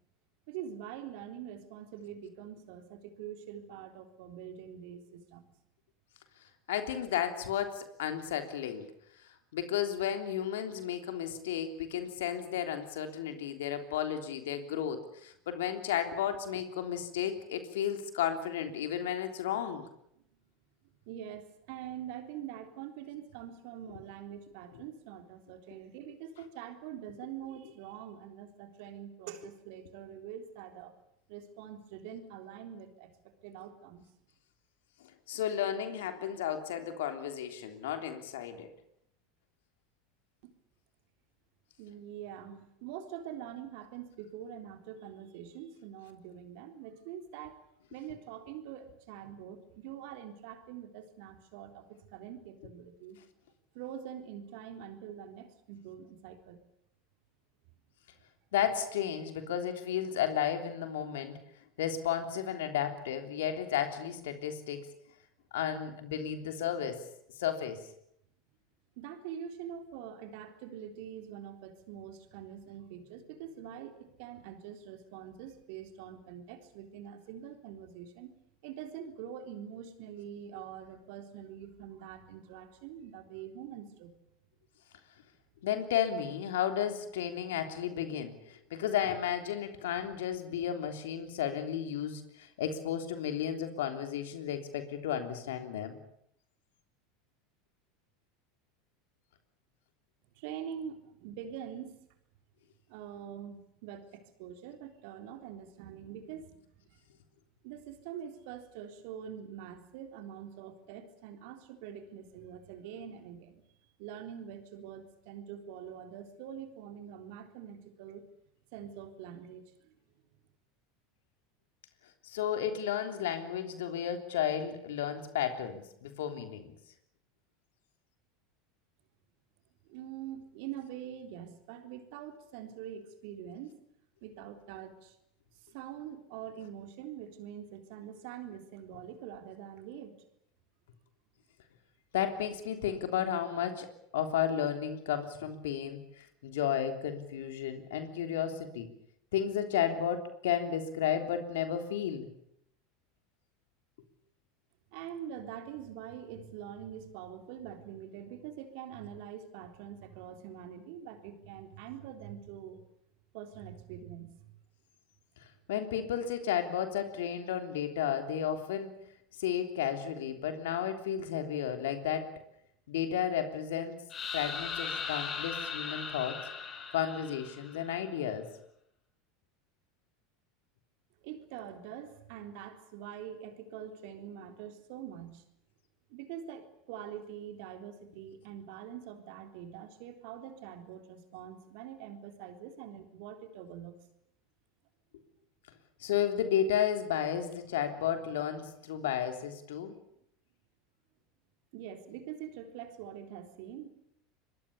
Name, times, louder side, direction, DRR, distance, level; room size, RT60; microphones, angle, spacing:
voice 1, 0.5-5.5 21.1-30.9 31.3-33.1 33.4-34.0 40.4-40.5 41.8-47.6 47.9-53.2 53.7-56.6 69.0-84.1 100.4-102.0 102.9-106.6 106.9-107.0 107.6-113.6 114.0-118.3 118.7-119.9 129.9-133.8 134.2-135.2 135.7-140.2 154.9-162.8 163.3-164.3 181.2-185.4 186.1-193.9 201.7-203.9, right 9 dB, 65° right, 7 dB, 3.7 m, -44 dB
voice 2, 6.7-8.9 9.5-19.9 35.3-38.7 58.5-61.4 61.8-64.9 65.5-67.0 67.4-67.8 85.6-96.0 122.2-126.7 142.1-143.9 144.1-148.9 149.3-152.3 165.7-168.9 169.4-172.3 172.9-174.0 174.3-176.4 176.9-178.5 196.0-200.0, left 9 dB, 75° left, 7 dB, 3.4 m, -33 dB
sound 1, 174.1-177.9, left 6 dB, 35° left, 7.0 m, -38 dB
25.5 x 22.5 x 7.1 m, 0.76 s
hypercardioid pair, 85°, 0 cm